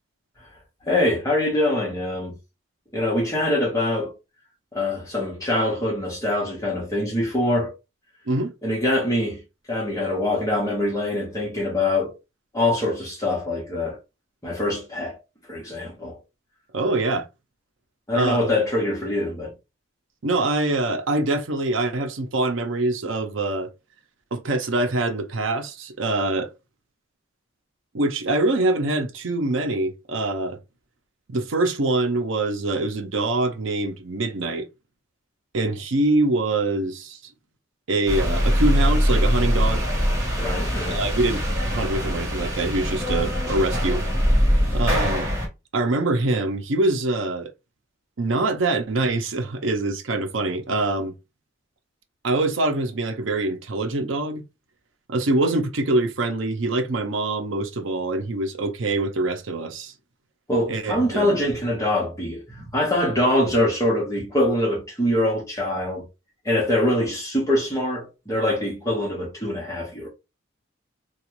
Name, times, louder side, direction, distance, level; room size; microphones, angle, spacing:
voice 1, 0.9-2.4 2.9-4.2 4.7-7.7 8.6-9.4 9.7-12.1 12.5-14.0 14.4-15.2 15.5-16.2 18.1-19.5 40.4-41.0 60.5-66.1 66.4-70.1, left 1 dB, 15° left, 1.1 m, -24 dB
voice 2, 16.7-17.3 18.1-18.5 20.2-23.7 24.3-26.5 27.9-30.6 31.3-34.7 35.5-37.2 37.9-39.8 40.9-44.0 44.7-45.3 45.7-47.5 48.2-51.1 52.2-54.4 55.1-59.9 60.7-61.5, right 2 dB, 70° right, 0.6 m, -24 dB
sound 1, 38.1-45.5, equal, 15° right, 1.2 m, -22 dB
3.0 x 2.3 x 2.9 m
head